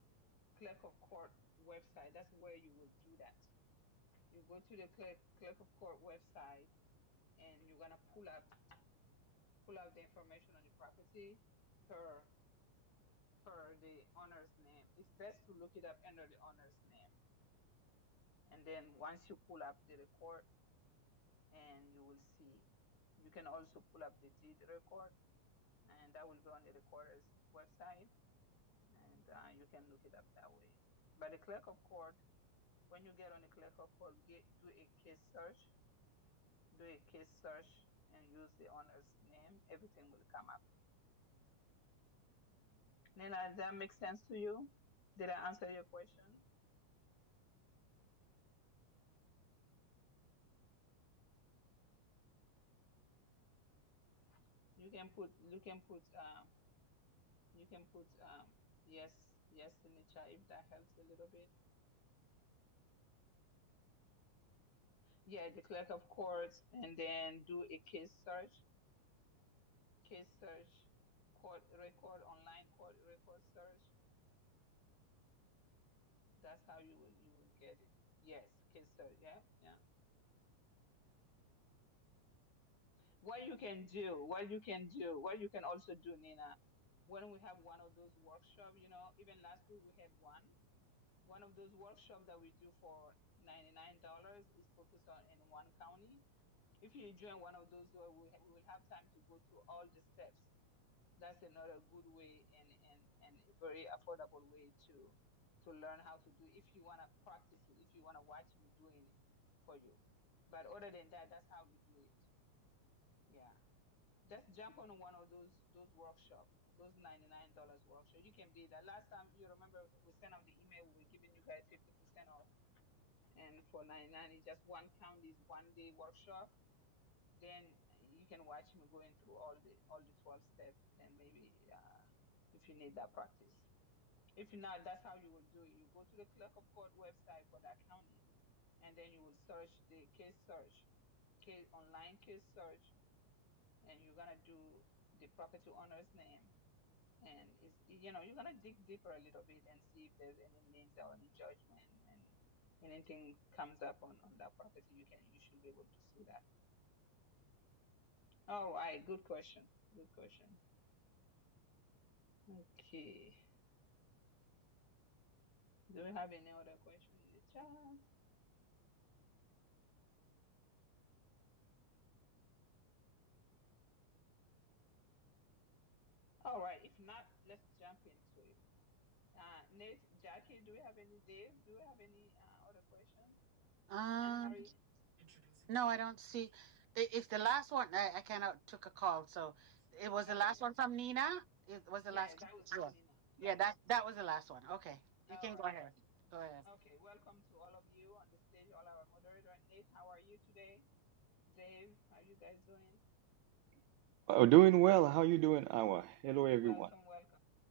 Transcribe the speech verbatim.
clerk of court website. That's where you will do that. You go to the clerk, clerk of court website, and you're gonna pull up pull out the information on the property per per the owner's name. It's best to look it up under the owner's name. And then once you pull up the record, and you will see, you can also pull up the deed record, and that will be on the recorder's website, and uh, you can look it up that way. But the clerk of court, when you get on the clerk of court, get, do a case search, do a case search, and use the owner's name. Everything will come up. Nina, does that make sense to you? Did I answer your question? You can put, you can put, um, you can put um, yes, yes in the chat if that helps a little bit. Yeah, the clerk of court, and then do a case search. Case search, court record, online court record search. That's how you will you will get it. Yes, case search. Yeah, yeah. What you can do, what you can do, what you can also do, Nina, when we have one of those workshops, you know, even last week we had one. One of those workshops that we do for ninety-nine dollars is focused on in one county. If you join one of those, we will have time to go through all the steps. That's another good way and, and, and a very affordable way to to learn how to do it. If you want to practice it, if you want to watch me doing it for you. But other than that, that's how we do it. Yeah. Just jump on one of those those workshops, those ninety-nine dollars workshops. You can be that. Last time, you remember, we sent out the email, we were giving you guys fifty percent off. And for ninety-nine, it's just one county's one day workshop. Then you can watch me going through all the all the twelve steps, and maybe uh, if you need that practice. If not, that's how you will do it. You go to the clerk of court website for that county, and then you will search the case search, case online case search, and you're gonna do the property owner's name, and it's, you know, you're gonna dig deeper a little bit and see if there's any liens or any judgment, and anything comes up on, on that property, you can you should be able to see that. All right, good question. Good question. Okay. Do we have any other questions in the chat? All right, if not, let's jump into it. Uh, Nate, Jackie, do we have any, Dave, do we have any uh, other questions? Um, no, I don't see. If the last one, I, I kind of took a call, so it was the last one from Nina? It was the yeah, last that was one. Nina. Yeah, that, that was the last one. Okay, you all can right. go ahead. Go ahead. Okay, welcome to all of you on the stage, all our moderators. Nate, how are you today? Dave, how are you guys doing? Oh, doing well. How are you doing, Awa? Hello, everyone. Welcome, welcome.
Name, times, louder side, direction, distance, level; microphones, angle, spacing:
voice 1, 0.6-3.3 4.3-6.7 7.4-8.8 9.7-11.4 11.9-12.3 13.5-17.2 18.5-20.5 21.5-22.7 23.2-25.1 25.8-27.3 27.5-28.1 28.9-30.7 31.2-32.1 32.9-35.7 36.7-37.8 38.1-40.6 43.2-44.8 45.2-46.4 54.3-54.4 54.8-56.5 57.5-58.6 58.9-61.5 65.1-68.6 70.0-70.9 71.4-73.9 76.4-77.9 78.2-79.8 83.0-86.6 87.1-90.5 91.3-96.2 96.8-100.3 101.2-105.1 105.6-109.1 109.7-110.0 110.5-112.1 113.3-113.6 114.2-116.5 116.7-121.8 122.2-122.5 123.4-126.5 127.3-132.1 132.5-133.6 134.4-138.2 138.8-140.8 141.4-142.9 143.8-144.8 145.1-146.5 147.2-152.4 152.8-156.4 158.5-160.6 162.5-163.5 165.9-168.1 176.4-178.6 179.3-183.4 184.2-184.8 190.3-190.6 192.1-193.6 195.3-195.7 196.6-200.9 201.5-203.0 206.5-207.4, left 3 dB, 85° left, 8.8 m, -54 dB
voice 2, 183.9-184.6 185.2-185.4 185.7-192.9 193.4-195.0 195.3-195.9 196.3-196.6, right 9 dB, 65° right, 2.5 m, -40 dB
voice 3, 204.3-206.9, right 17 dB, 80° right, 1.9 m, -29 dB
omnidirectional pair, 3.3 m